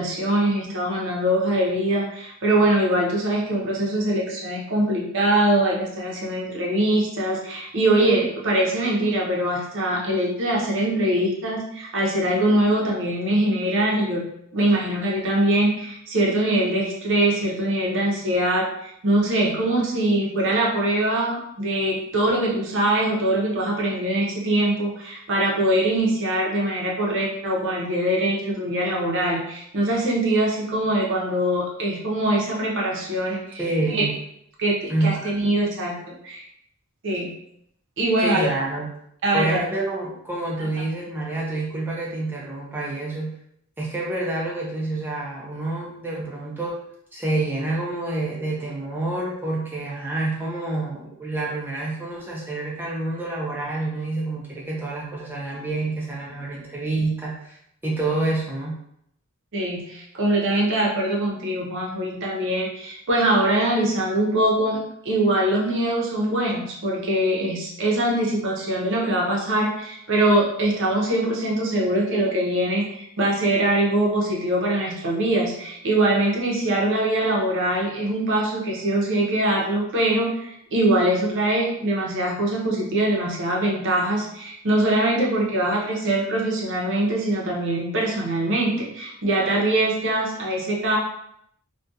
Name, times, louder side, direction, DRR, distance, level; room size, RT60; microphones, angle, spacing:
voice 1, 0.0-14.2 14.5-34.0 34.6-36.4 37.0-37.3 38.0-38.5 39.2-39.6 59.5-91.0, right 1 dB, 60° right, -2 dB, 0.6 m, -23 dB
voice 2, 33.6-34.1 34.9-35.1 38.2-38.9 39.3-43.3 43.8-46.8 47.1-57.6 57.8-58.8, right 2 dB, 10° right, -5 dB, 0.4 m, -27 dB
2.3 x 2.2 x 2.6 m, 0.74 s
head